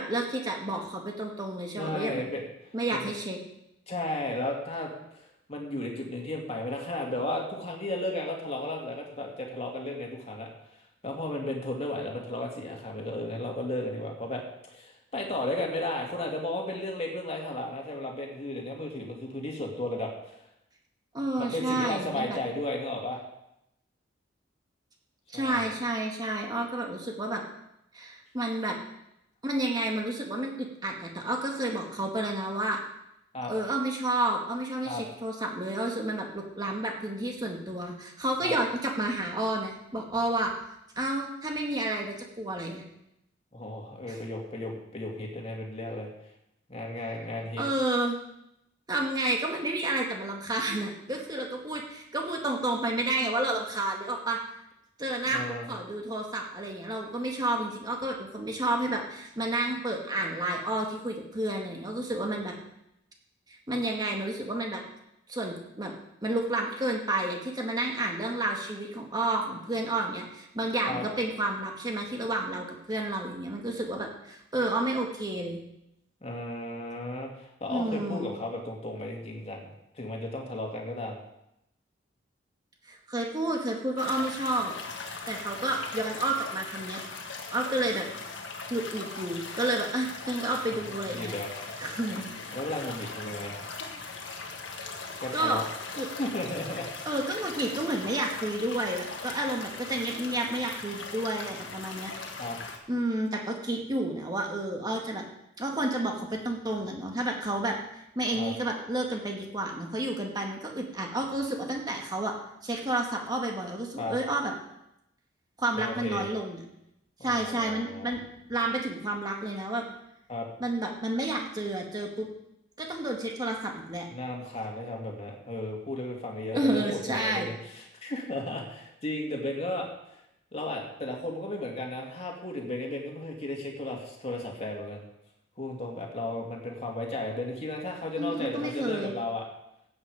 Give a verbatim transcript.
เลือกที่จะบอกเขาไปตรงๆเลยใช่ไหมไม่ไม่อยากให้เช็คใช่แล้วถ้ามันอยู่ในจุดหนึ่งที่มันไปไม่ได้ขนาดแบบว่าทุกครั้งที่จะเลิกกันก็ทะเลาะกันแล้วก็จะทะเลาะกันเรื่องนี้ทุกครั้งอะแล้วพอมันเป็นทนไม่ไหวแล้วมันทะเลาะกันเสียอาคารมันก็เอองั้นเราก็เลิกกันดีกว่าเพราะแบบไปต่อด้วยกันไม่ได้คนอาจจะมองว่าเป็นเรื่องเล็กเรื่องไร้สาระนะแต่เวลาเป็นคือเดี๋ยวนี้มือถือมันคือพื้นที่ส่วนตัวระดับมันเป็นสิ่งที่เราสบายใจด้วยนึกออกปะใช่ใช่ใช่อ้อก็แบบรู้สึกว่าแบบมันแบบมันยังไงมันรู้สึกว่ามันอึดอัดแต่อ้อก็เคยบอกเขาไปแล้วนะว่าเอออ้อไม่ชอบอ้อไม่ชอบให้เช็คโทรศัพท์เลยอ้อรู้สึกมันแบบลุกล้ำแบบพื้นที่ส่วนตัวเขาก็ย้อนกลับมาหาอ้อนะบอกอ้อว่าอ้าวถ้าไม่มีอะไรเราจะกลัวอะไรเนี่ยโอ้เออประโยคประโยคประโยคฮิตตัวนี้เป็นเรียกเลยงานงานงานฮิตเออทำไงก็มันไม่มีอะไรแต่มันรำคาญนะก็คือเราก็พูดก็พูดตรงๆไปไม่ได้ไงว่าเรารำคาญหรือออกปะเจอหน้าปุ๊บขอดูโทรศัพท์อะไรอย่างเงี้ยเราก็ไม่ชอบจริงๆอ้อก็แบบเป็นคนไม่ชอบให้แบบมานั่งเปิดอ่านไลน์อ้อที่คุยกับเพื่อนอะไรอย่างเงี้ยอ้อรู้สึกว่ามันแบบมันยังไงมันรู้สึกว่ามันแบบส่วนแบบมันลุกล้ำเกินไปที่จะมานั่งอ่านเรื่องราวชีวิตของอ้อของเพื่อนอ้ออย่างเงี้ยบางอย่างมันก็เป็นความลับใช่ไหมที่ระหว่างเรากับเพื่อนเราอย่างเงี้ยมันก็รู้สึกว่าแบบเอออ้อไม่โอเคเลยอ่าแล้วอ้อเคยพูดกับเขาแบบตรงๆไปจริงๆจังถึงมันจะต้องทะเลาะกันก็ตามเคยพูดเคยพูดว่าอ้อไม่ชอบแต่เขาก็ย้อนอ้อกลับมาคำนี้อ้อก็เลยแบบหงุดหงิดอยู่ก็เลยแบบอ่ะงั้นก็เอาไปดูเลยนี่แบบแล้วเราหงุดหงิดทำไมก็ก็เออก็หงุดหงิดก็เหมือนไม่อยากคุยด้วยก็อารมณ์แบบก็จะเงียบๆไม่อยากคุยด้วยอะไรแบบประมาณเนี้ยอืมแต่ก็คิดอยู่นะว่าเอออ้อจะแบบก็ควรจะบอกเขาไปตรงๆกันเนาะถ้าแบบเขาแบบไม่เอ็นนี้ก็แบบเลิกกันไปดีกว่าเนาะเพราะอยู่กันไปมันก็อึดอัดอ้อก็รู้สึกว่าตั้งแต่เขาอะเช็คโทรศัพท์อ้อบ่อยๆอ้อก็รู้สึกเอ้ยอ้อแบบความรักมันน้อยลงนะใช่ใช่มันมันลามไปถึงความรักเลยนะว่ามันแบบมันไม่อยากเจอเจอปุ๊บก็ต้องโดนเช็คโทรศัพท์อีกแหละน่ารำคาญไม่ทำแบบนั้นเออพูดได้ไปฟังเยอะใช่จริงแต่เบนก็เราอ่ะแต่ละคนมันก็ไม่เหมือนกันนะถ้าพูดถึงเบนเบนก็ไม่เคยคิดจะเช็คโทรโทรศัพท์แฟนเหมือนกันพูดตรงแบบเรามันเป็นความไว้ใจเบนคิดว่าถ้าเขาจะนอกใจหรือเขาจะเลิกกับเราอ่ะ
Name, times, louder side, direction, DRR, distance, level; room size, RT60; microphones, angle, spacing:
voice 1, 0.0-2.2 2.7-3.4 21.1-22.4 25.3-27.4 27.9-28.8 29.4-32.8 33.5-40.5 41.0-42.8 44.1-44.2 47.6-48.2 48.9-54.4 55.0-55.4 55.7-62.5 63.5-64.8 65.3-65.9 66.2-75.6 77.7-78.3 82.9-84.7 85.3-87.0 87.5-88.1 88.7-91.3 91.8-92.3 95.3-95.6 96.0-96.1 97.1-102.1 102.9-105.2 105.6-107.8 108.2-112.4 112.6-114.5 115.6-116.6 117.2-118.2 118.5-119.8 120.6-122.3 122.8-124.1 126.5-127.5 138.2-139.1, right 1 dB, 20° right, 1 dB, 2.0 m, -30 dB
voice 2, 1.8-2.4 2.9-3.1 3.9-10.5 11.0-14.4 14.7-20.1 21.3-23.2 25.3-25.7 33.3-33.5 34.8-35.0 38.4-38.6 43.5-46.1 46.7-47.6 55.3-55.7 70.9-71.0 76.2-79.7 79.9-81.2 91.1-91.5 92.5-93.5 95.2-95.6 96.2-96.9 102.4-102.6 108.3-108.5 114.0-114.1 115.7-116.3 117.2-118.2 120.3-120.5 124.1-129.9 130.5-135.0 135.6-139.5, left 1 dB, 35° left, 0 dB, 2.4 m, -34 dB
sound 1, 84.0-102.8, left 4 dB, 80° left, 1.7 m, -40 dB
15.0 x 8.9 x 4.9 m, 0.82 s
head